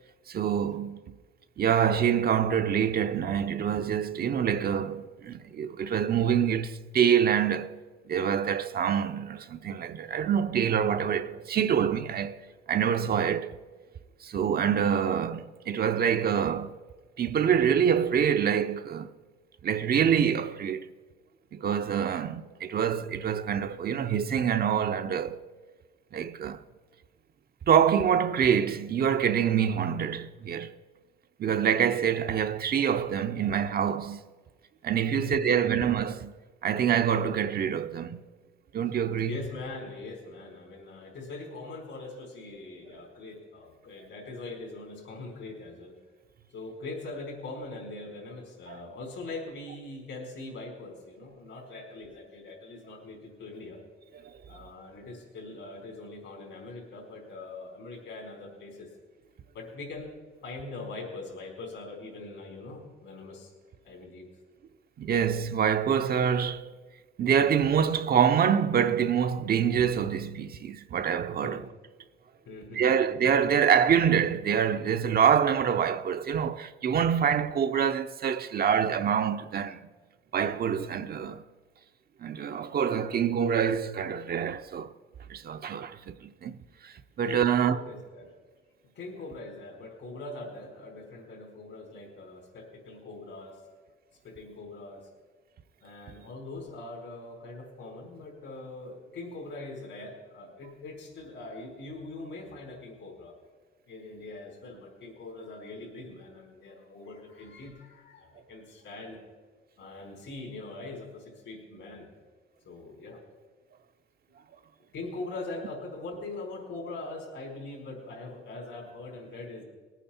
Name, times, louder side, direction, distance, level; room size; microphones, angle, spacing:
voice 1, 0.3-1.2 1.6-7.8 8.1-12.4 12.7-13.5 14.2-16.8 17.2-19.1 19.6-20.8 21.5-25.4 26.1-26.6 27.7-30.7 31.4-34.3 34.8-36.3 36.6-38.2 38.7-39.3 48.7-48.8 54.1-54.4 65.0-66.6 67.2-71.7 72.7-79.8 80.3-81.4 82.2-84.9 85.3-87.8, right 8 dB, 50° right, 0.7 m, -26 dB
voice 2, 35.1-35.6 39.2-46.0 46.5-53.8 54.5-58.9 59.5-60.1 60.4-63.5 63.8-64.3 71.4-71.6 72.5-73.0 87.2-88.3 88.9-93.6 94.2-95.0 95.8-103.3 103.9-109.2 109.8-112.1 112.6-113.2 114.9-119.6, left 2 dB, 75° left, 4.5 m, -42 dB
20.0 x 9.1 x 4.4 m
cardioid pair, 90°, 20 cm